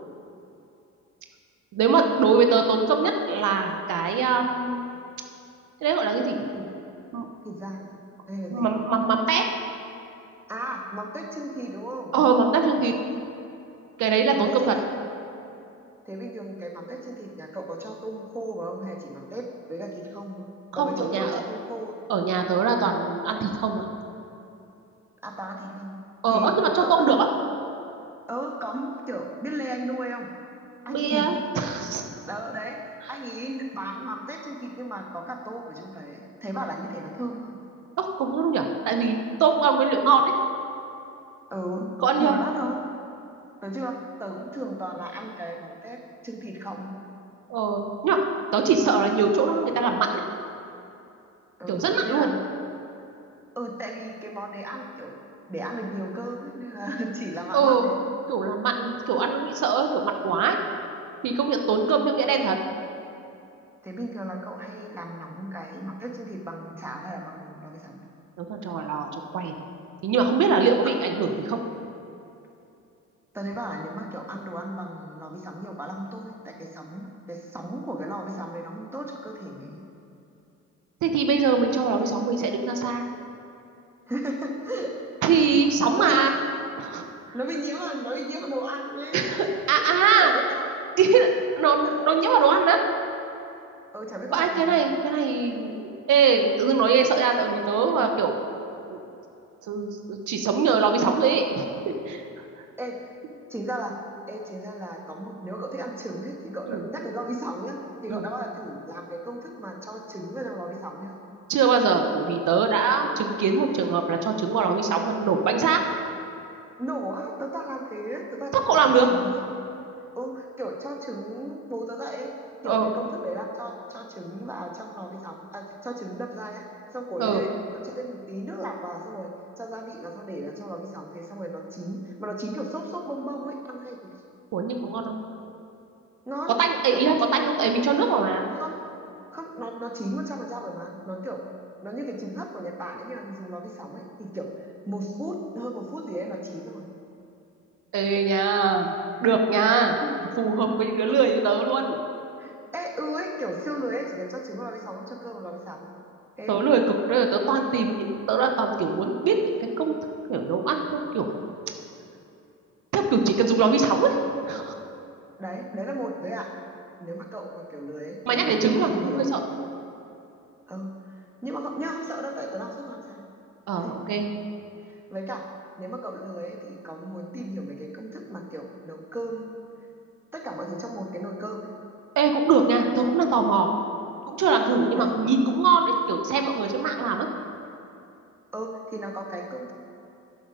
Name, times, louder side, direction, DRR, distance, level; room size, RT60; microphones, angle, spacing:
voice 1, 1.7-4.9 5.8-6.5 7.1-7.3 8.5-9.4 12.1-12.9 14.0-14.7 20.8-21.4 22.1-23.9 26.2-27.3 30.9-32.0 38.0-40.3 42.0-42.4 47.5-48.2 48.5-50.2 51.7-52.3 57.5-57.8 58.3-60.6 61.2-62.5 68.4-69.5 70.0-71.6 81.0-83.0 85.2-86.3 86.8-87.0 89.1-90.3 91.0-91.3 91.6-92.8 94.3-98.4 98.9-99.0 99.7-102.2 106.7-106.8 108.1-108.2 111.5-115.8 118.5-119.1 122.6-122.9 127.2-127.4 134.5-135.2 136.6-138.4 147.9-148.9 149.2-150.0 150.4-152.0 156.5-156.8 157.1-159.9 160.3-161.3 162.9-164.2 164.5-164.8 168.3-169.4 173.7-174.3 182.2-183.7 184.3-187.3, right 5 dB, 75° right, 5 dB, 1.0 m, -22 dB
voice 2, 7.4-7.9 8.3-8.7 10.5-12.1 14.3-14.9 16.0-22.0 25.2-26.0 26.3-26.5 26.8-27.1 28.3-30.3 30.8-31.3 31.8-31.9 32.2-32.8 33.1-37.6 41.5-41.9 42.2-42.8 43.6-46.0 46.2-46.9 51.6-52.4 53.6-55.1 55.5-58.0 63.8-68.0 73.3-79.8 84.1-84.9 85.9-86.2 87.3-89.5 89.8-89.9 90.2-90.6 91.8-92.1 93.9-94.8 102.8-103.0 103.5-104.0 104.3-111.2 116.8-119.6 120.2-122.3 122.6-126.6 126.9-129.3 129.6-134.1 136.3-136.6 136.9-137.1 137.4-137.5 138.5-138.8 139.3-141.4 141.8-146.9 150.0-150.2 152.4-155.9 156.4-156.5 165.4-166.5 167.0-169.3 170.7-173.3 173.8-174.0 174.9-175.4 175.8-179.6 180.3-181.7 184.9-185.1 188.5-189.7, right 1 dB, 10° right, 1 dB, 1.5 m, -35 dB
12.0 x 7.7 x 5.0 m, 2.7 s
cardioid pair, 90°, 30 cm